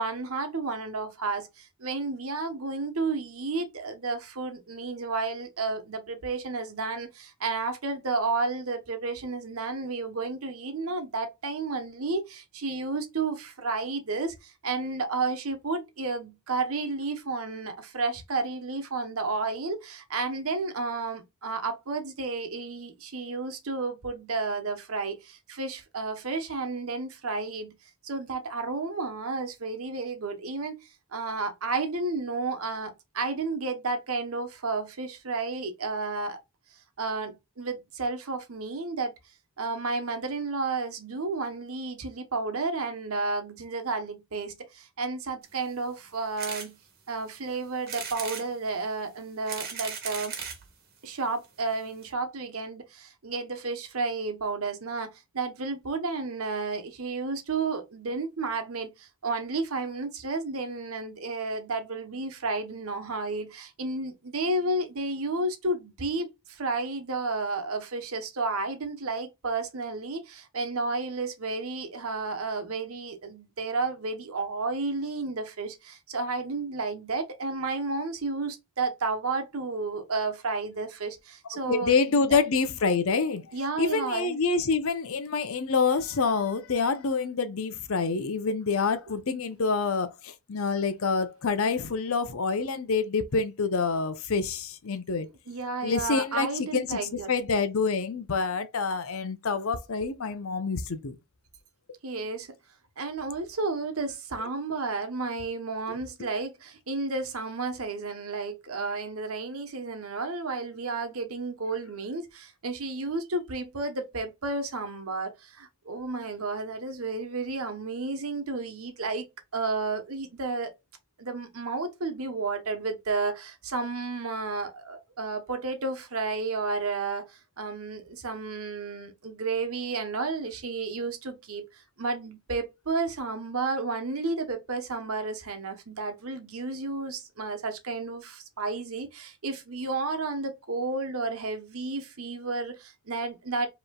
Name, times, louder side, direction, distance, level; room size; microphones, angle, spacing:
voice 1, 0.0-27.7 28.0-36.4 37.0-39.1 39.6-46.8 47.1-50.4 51.0-82.4 83.5-84.4 95.5-97.3 102.0-102.5 103.0-119.3 119.5-120.7 121.2-143.7, right 3 dB, 70° right, 1.0 m, -32 dB
sound 1, 46.4-46.7 47.2-47.3 47.9-48.5 49.2-50.6 51.4-51.5 51.7-51.8 52.0-52.1, right 6 dB, 45° right, 1.3 m, -36 dB
voice 2, 81.7-95.3 95.8-101.2, left 4 dB, 65° left, 0.6 m, -27 dB
5.2 x 3.1 x 2.3 m
head